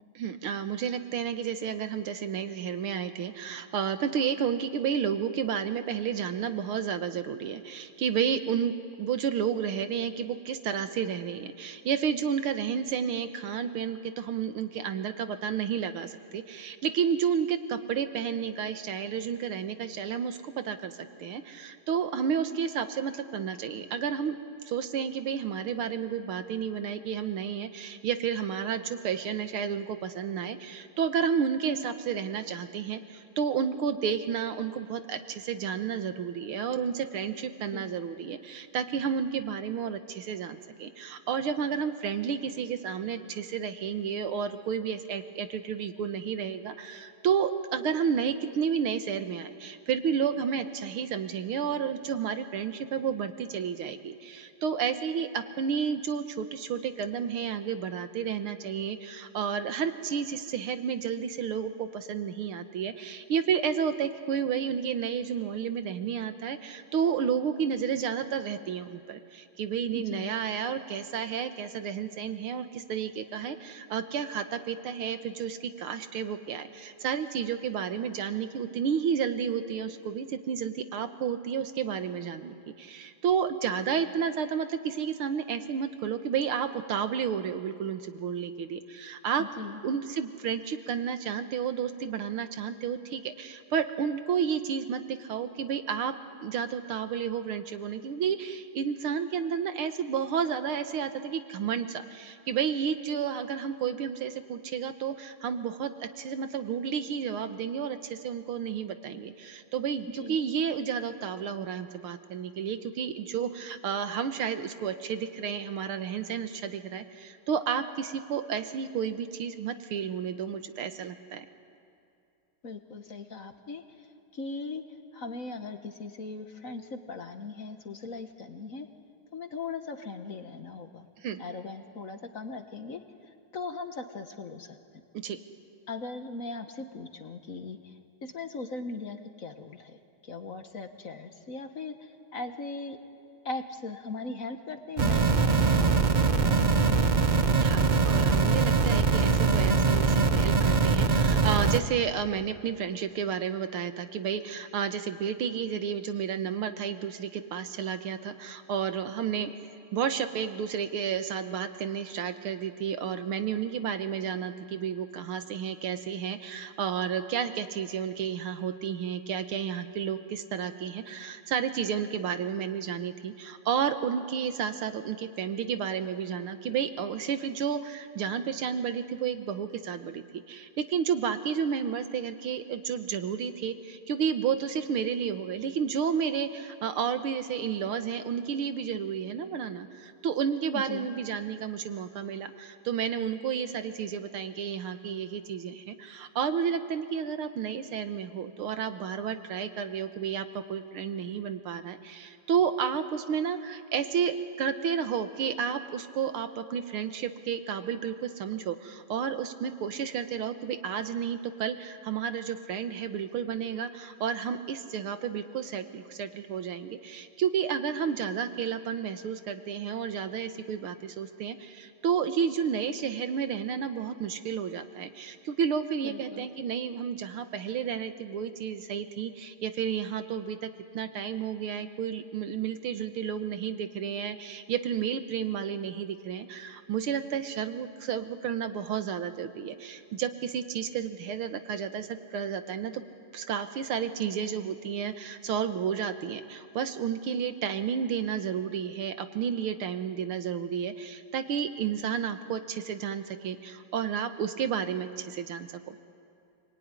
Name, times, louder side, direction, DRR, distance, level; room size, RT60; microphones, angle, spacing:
voice 1, 0.2-24.4 24.7-89.4 89.8-96.2 96.4-121.5 131.2-131.4 135.2-135.4 147.6-159.5 159.9-230.7 230.9-243.0 243.3-256.0, right 7 dB, 90° right, 9 dB, 2.1 m, -31 dB
voice 2, 69.9-70.3 89.4-89.8 110.1-110.4 122.6-124.1 124.3-124.8 125.1-128.9 129.3-131.0 131.4-133.0 133.5-134.8 135.9-140.0 140.2-143.0 143.4-147.0 190.7-191.1 226.0-226.5, left 3 dB, 45° left, 7 dB, 1.4 m, -39 dB
sound 1, 145.0-151.8, right 4 dB, 50° right, 0.5 m, -23 dB
27.0 x 20.5 x 9.8 m, 2.6 s
omnidirectional pair, 2.3 m